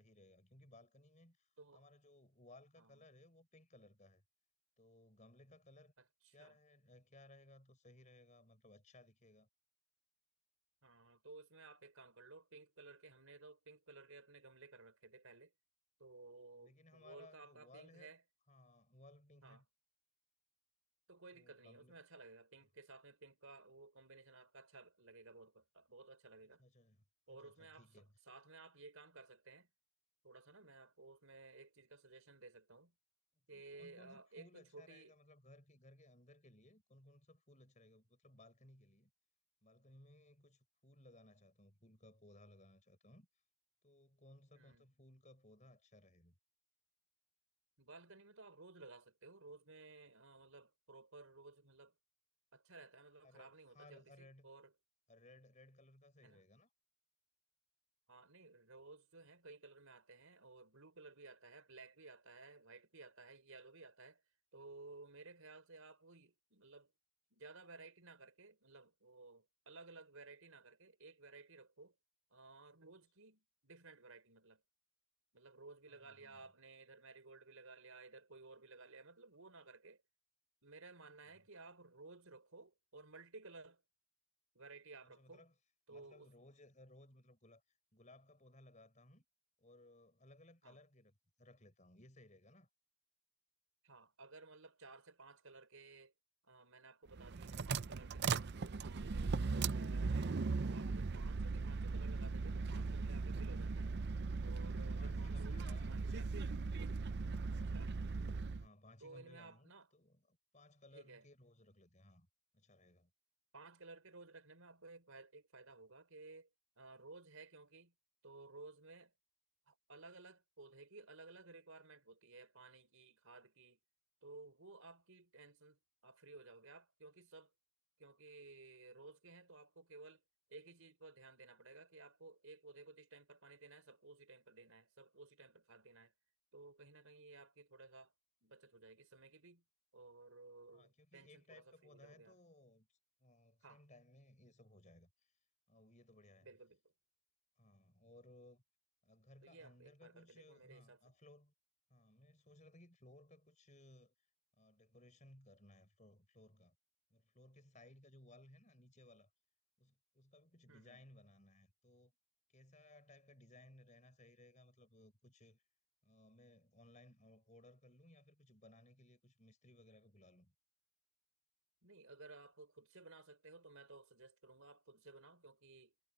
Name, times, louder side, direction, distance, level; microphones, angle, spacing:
voice 1, 0.0-4.2 4.8-5.9 6.3-9.5 16.5-18.2 18.5-19.6 21.3-22.0 26.6-28.1 33.5-39.1 39.6-43.3 43.8-46.4 53.2-54.5 55.1-56.7 75.9-76.4 85.0-85.5 85.9-87.6 87.9-89.2 89.6-92.7 104.5-106.2 107.9-112.3 112.5-113.1 140.7-145.3 145.7-146.5 147.6-148.6 149.0-151.5 151.9-154.1 154.6-156.8 157.1-159.3 159.8-162.1 162.5-165.6 166.0-170.5, left 1 dB, 35° left, 5.9 m, -63 dB
voice 2, 10.8-15.5 16.0-18.2 19.4-19.6 21.1-26.6 27.3-29.7 30.2-32.9 33.5-35.1 44.5-44.8 47.8-51.9 52.5-54.7 56.2-56.4 58.1-64.2 64.5-66.9 67.3-71.9 72.3-74.6 75.3-80.0 80.6-83.8 84.5-85.4 85.9-86.3 90.6-90.8 93.8-96.1 96.4-100.3 100.6-104.0 104.4-106.5 107.5-108.0 109.0-109.9 110.9-111.3 113.5-116.5 116.8-117.9 118.2-119.1 119.7-123.8 124.2-127.5 128.0-130.2 130.5-136.1 136.5-138.1 138.4-139.6 139.9-142.4 143.6-143.8 146.4-146.8 149.4-151.0 160.7-161.1 171.8-175.9, right 3 dB, 75° right, 4.3 m, -57 dB
sound 1, 97.1-108.7, right 4 dB, 50° right, 0.5 m, -39 dB
head